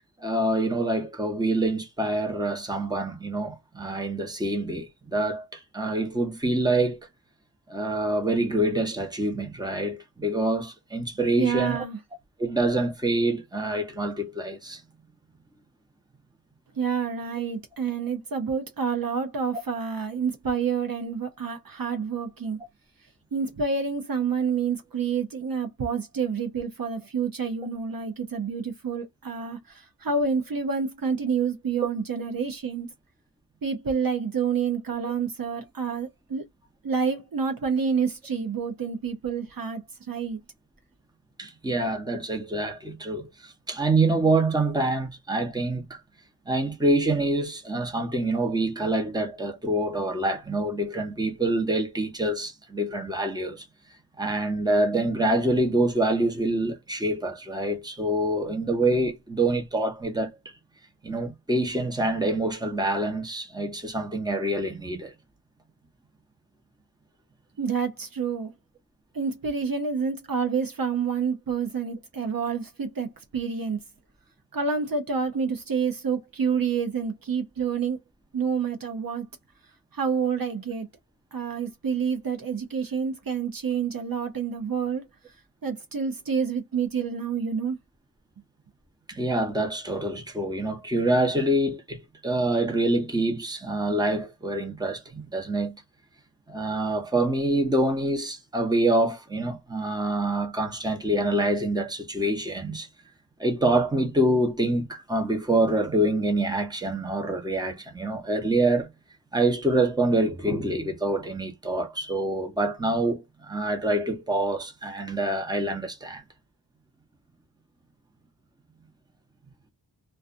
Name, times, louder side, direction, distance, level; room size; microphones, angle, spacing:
voice 1, 0.2-7.0 7.7-11.8 12.4-14.8 41.4-46.0 46.5-53.6 54.2-60.3 61.0-65.1 89.1-95.7 96.5-102.9 103.4-108.9 109.3-116.2, right 1 dB, 10° right, 0.8 m, -26 dB
voice 2, 11.4-12.0 16.8-22.6 23.3-32.9 33.6-36.4 36.8-40.4 67.6-68.5 69.1-73.8 74.5-78.0 78.3-79.3 79.9-80.9 81.3-85.1 85.6-87.8, right 6 dB, 55° right, 0.7 m, -28 dB
2.5 x 2.2 x 2.5 m
wide cardioid pair, 60°, 43 cm